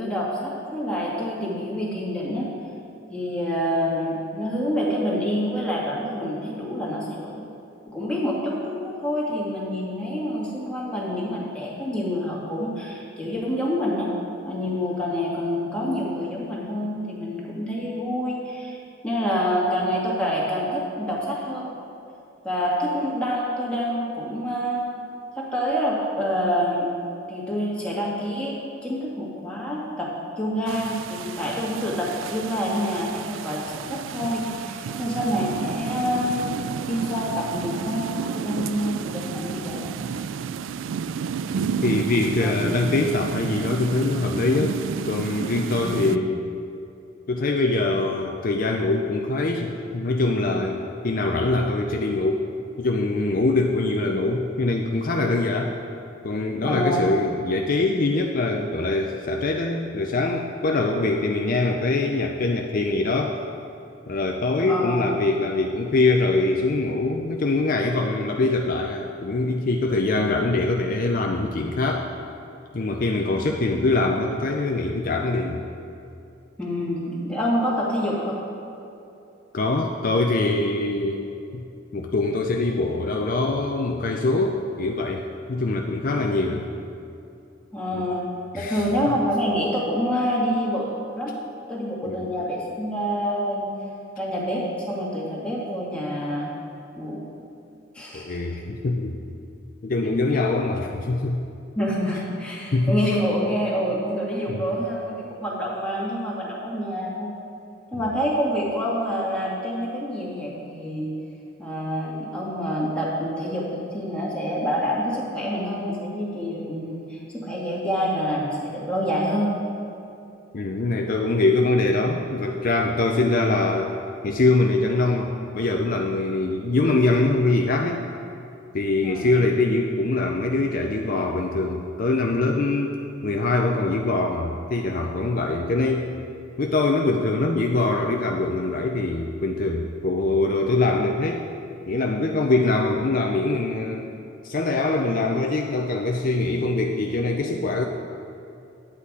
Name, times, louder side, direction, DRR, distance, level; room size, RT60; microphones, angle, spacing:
voice 1, 0.0-2.5 3.1-7.4 7.9-14.1 14.4-18.8 19.0-21.7 22.4-24.8 25.4-26.9 27.3-30.1 30.4-36.6 36.8-39.9 42.4-42.8 45.8-46.1 56.6-57.1 64.6-65.2 73.8-73.9 76.6-78.4 87.7-88.3 88.5-91.3 91.7-93.7 94.2-96.5 97.0-97.2 97.9-98.6 101.8-107.3 107.9-111.1 111.6-119.5 129.0-129.3, equal, 5° left, -6 dB, 2.0 m, -27 dB
sound 1, 30.7-46.2, right 6 dB, 85° right, 0.3 m, -31 dB
voice 2, 41.5-44.8 45.0-46.4 47.3-52.4 52.8-55.7 56.2-63.4 64.1-72.1 72.7-75.6 79.5-81.2 81.5-81.6 81.9-86.7 87.9-88.1 88.5-88.8 92.1-92.3 98.1-99.2 99.8-101.4 102.7-103.0 104.5-104.6 120.5-123.9 124.2-128.0 128.7-132.9 133.2-136.1 136.6-141.4 141.9-144.1 144.4-147.8, left 2 dB, 45° left, 2 dB, 0.5 m, -23 dB
9.9 x 8.3 x 4.9 m, 2.7 s
head